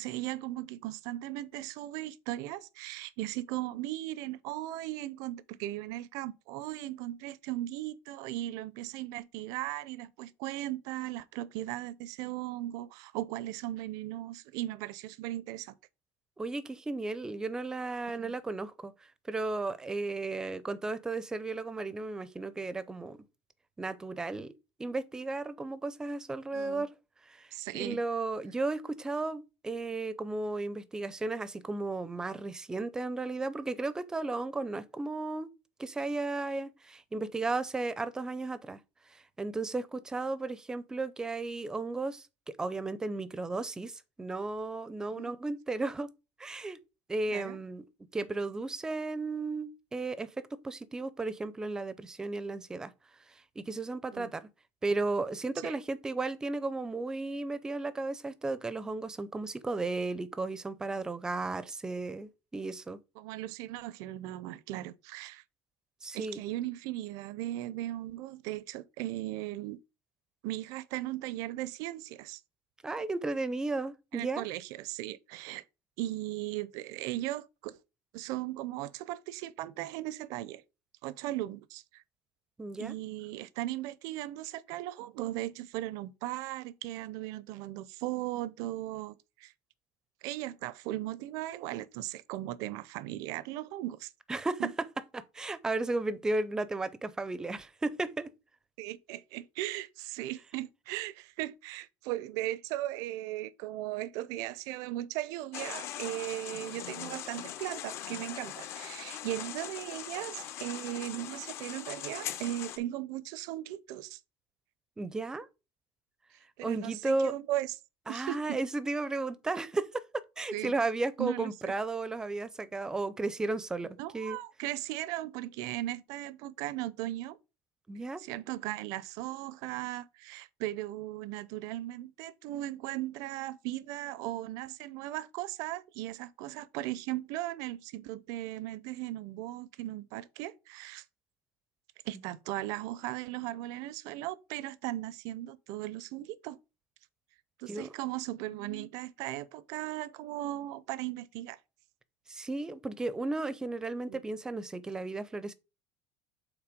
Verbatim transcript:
ella como que constantemente sube historias y así como, miren, hoy encontré, porque vive en el campo, hoy encontré este honguito y lo empieza a investigar y después cuenta las propiedades de ese hongo o cuáles son venenosos y me pareció súper interesante. Oye, qué genial, yo no la, no la conozco, pero eh, con todo esto de ser biólogo marino me imagino que era como natural investigar como cosas a su Mm, alrededor. Y sí, lo, yo he escuchado eh, como investigaciones así como más recientes en realidad, porque creo que esto de los hongos no es como que se haya eh, investigado hace hartos años atrás. Entonces he escuchado, por ejemplo, que hay hongos que obviamente en microdosis, no, no un hongo entero, ya, em, que producen eh, efectos positivos, por ejemplo, en la depresión y en la ansiedad, y que se usan para mm, tratar. Pero siento que la sí, gente igual tiene como muy metido en la cabeza esto de que los hongos son como psicodélicos y son para drogarse y eso. como alucinógenos nada más, claro. Es que Sí. hay una infinidad de, de hongos. De hecho, el- mi hija está en un taller de ciencias Ay, qué entretenido. en el ¿Ya? colegio, sí. Y de- ellos co- son como ocho participantes en ese taller, ocho alumnos. ¿Ya? Y están investigando acerca de los hongos. De hecho, fueron a un parque, anduvieron tomando fotos. Ella está full motivada igual, entonces como tema familiar los hongos. Ahora se convirtió en una temática familiar. Sí, sí. Pues de hecho, eh, como estos días han sido de mucha lluvia, eh, yo tengo bastantes plantas que me encantan. Y en una de ellas, eh, en un macetero en realidad, eh, tengo muchos honguitos, ¿Ya? pero no sé qué Honguito. hongo es. Ah, eso te iba a preguntar. Si los Sí, habías como no lo sé. comprado o los habías sacado o crecieron solos. No, ¿Qué? crecieron porque en esta época, en otoño, ¿Ya? ¿cierto? Caen las hojas, pero naturalmente tú encuentras vida o nacen nuevas cosas y esas cosas, por ejemplo, en el, si tú te metes en un bosque, en un parque, están todas las hojas de los árboles en el suelo, pero están naciendo todos los honguitos. Entonces es Yo. como súper bonita esta época como para investigar. Sí, porque uno generalmente piensa, no sé, que la vida florece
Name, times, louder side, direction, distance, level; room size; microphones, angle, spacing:
voice 1, 0.0-15.7 18.1-18.3 26.5-26.9 27.5-28.0 45.1-45.3 47.3-47.6 54.1-54.3 55.6-55.8 63.2-65.4 66.1-69.8 70.4-72.4 74.1-75.6 76.0-77.8 78.1-80.6 81.0-82.0 82.8-89.5 90.2-94.1 94.6-94.7 98.8-114.2 116.6-117.7 118.1-118.6 120.5-120.7 121.2-121.7 124.0-127.4 128.2-141.0 142.1-146.6 147.6-151.6 154.1-154.2, right 15 dB, 65° right, 0.5 m, -37 dB
voice 2, 16.4-18.9 19.3-23.2 23.8-24.5 24.8-26.9 27.3-35.5 35.8-38.8 39.1-46.1 46.4-46.8 47.1-47.8 48.1-52.9 53.3-54.5 54.8-63.0 66.0-66.4 72.8-74.4 82.6-82.9 94.3-94.6 95.1-98.3 115.0-115.5 116.6-117.3 118.1-120.0 120.4-124.4 127.9-128.2 147.7-147.9 148.5-148.9 152.3-155.5, right 3 dB, 10° right, 0.4 m, -34 dB
sound 1, 105.5-112.8, left 11 dB, 45° left, 0.5 m, -41 dB
5.9 x 4.0 x 5.0 m
cardioid pair, 170°, 6 cm